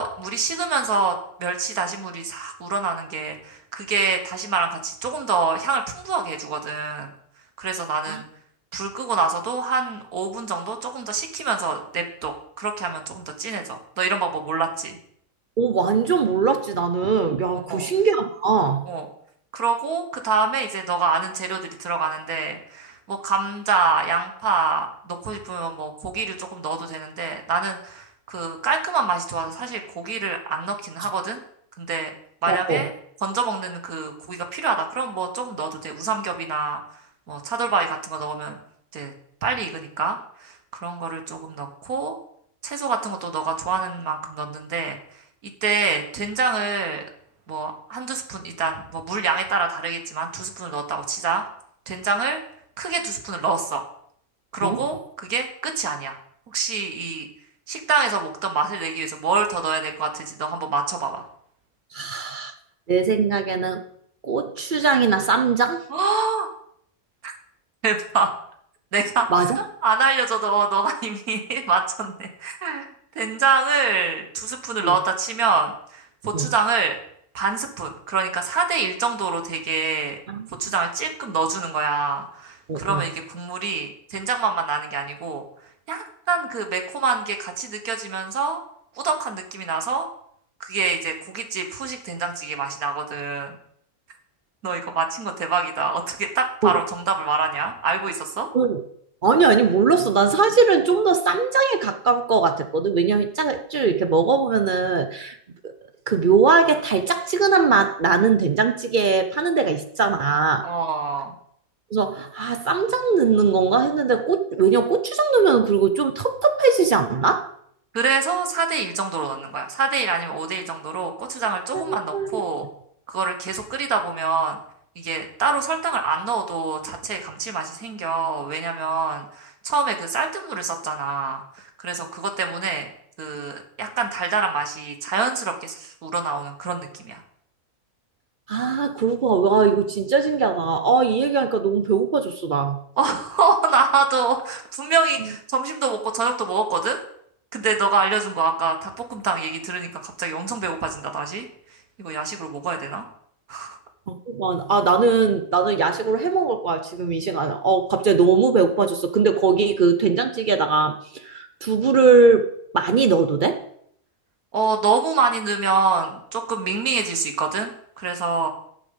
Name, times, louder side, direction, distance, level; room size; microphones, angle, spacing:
voice 1, 0.0-7.1 7.6-8.3 8.7-15.0 17.5-17.9 18.9-19.1 19.5-31.4 31.8-32.1 32.4-32.9 33.2-36.8 37.3-38.6 38.9-39.1 39.4-40.6 40.8-42.2 42.6-45.0 45.4-47.0 47.5-51.4 51.9-52.4 52.8-53.8 54.5-55.0 55.3-56.2 56.5-57.3 57.7-61.2 65.9-66.5 67.2-67.3 67.8-68.3 68.9-69.5 69.8-72.9 73.2-77.0 77.4-80.2 80.6-85.4 85.9-88.6 89.0-90.1 90.6-93.6 94.6-98.5 110.6-111.3 117.9-122.7 123.1-124.6 125.0-131.4 131.8-132.9 133.2-137.2 143.0-147.0 147.5-151.5 152.0-153.0 153.5-153.8 164.5-167.7 168.0-168.5, right 5 dB, 85° right, 1.8 m, -25 dB
voice 2, 15.6-18.9 32.5-32.8 54.6-54.8 61.9-62.5 62.9-63.8 64.2-65.9 69.3-69.6 74.8-75.0 76.3-76.5 80.3-80.7 82.7-83.0 96.6-96.8 98.5-98.8 99.2-105.4 106.1-110.7 111.9-117.5 121.7-122.4 138.5-142.8 154.1-163.6, right 5 dB, 50° right, 0.6 m, -20 dB
11.5 x 7.0 x 5.3 m
omnidirectional pair, 1.5 m